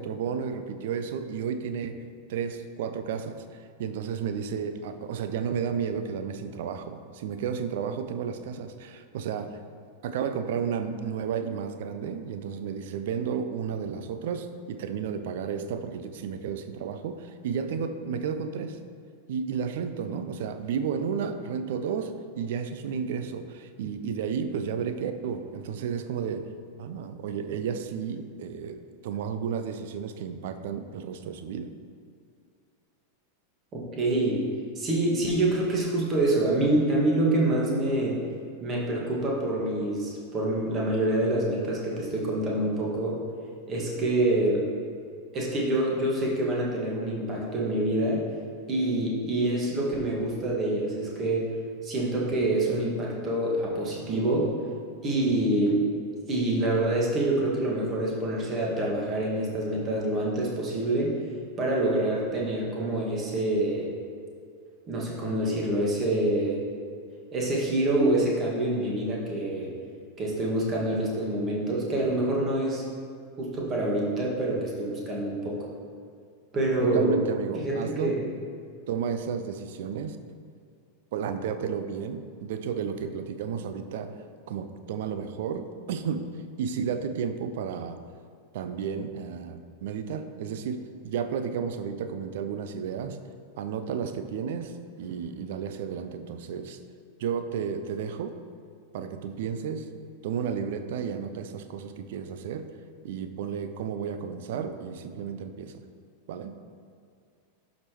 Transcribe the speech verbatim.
otro bono y repitió eso y hoy tiene tres, cuatro casas. Y entonces me dice, o sea, ya no me da miedo quedarme sin trabajo. Si me quedo sin trabajo, tengo las casas. O sea, acaba de comprar una nueva y más grande y entonces me dice, vendo una de las otras y termino de pagar esta porque yo, si me quedo sin trabajo y ya tengo, me quedo con tres. Y, y las rento, ¿no? O sea, vivo en una, rento dos y ya eso es un ingreso. Y, y de ahí, pues ya veré qué hago. Entonces es como de, ah, oye, ella sí eh, tomó algunas decisiones que impactan el resto de su vida. Ok, sí, sí, yo creo que es justo eso. A mí, a mí lo que más me, me preocupa por mis, por la mayoría de las metas que te estoy contando un poco, es que, es que yo, yo sé que van a tener un impacto en mi vida y, y es lo que me gusta de ellas, es que siento que es un impacto a positivo y, y la verdad es que yo creo que lo mejor es ponerse a trabajar en estas metas lo antes posible para lograr tener como ese, no sé cómo decirlo, ese, ese giro o ese cambio en mi vida que, que estoy buscando en estos momentos, que a lo mejor no es justo para ahorita, pero que estoy buscando un poco. Pero Totalmente, amigo. fíjate Hazlo, que, toma esas decisiones, plantéatelo bien. De hecho, de lo que platicamos ahorita, como toma lo mejor y sí date tiempo para también eh, meditar. Es decir, ya platicamos ahorita, comenté algunas ideas, anota las que tienes y, y dale hacia adelante. Entonces, yo te, te dejo para que tú pienses, toma una libreta y anota esas cosas que quieres hacer y ponle cómo voy a comenzar y simplemente empieza, ¿vale?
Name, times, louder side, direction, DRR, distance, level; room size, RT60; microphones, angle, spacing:
voice 1, 0.0-2.0 2.3-9.6 10.0-18.8 19.3-26.5 26.8-31.7 76.8-78.2 78.9-80.2 81.1-84.1 84.5-88.0 88.5-93.2 93.6-96.8 97.2-98.3 98.9-99.9 100.2-102.7 103.0-105.8 106.3-106.5, right 7 dB, 55° right, 9 dB, 0.5 m, -32 dB
voice 2, 33.7-34.4 34.8-38.2 38.6-43.1 43.7-44.6 45.3-48.2 48.7-51.5 51.8-54.5 55.0-55.8 56.3-61.2 61.6-63.9 64.9-66.6 67.3-69.7 70.2-72.8 73.4-75.6 76.5-77.2 77.6-78.2, right 1 dB, 25° right, -3 dB, 1.9 m, -26 dB
12.0 x 5.1 x 3.1 m, 2.3 s
figure-of-eight pair, 90°, 0 cm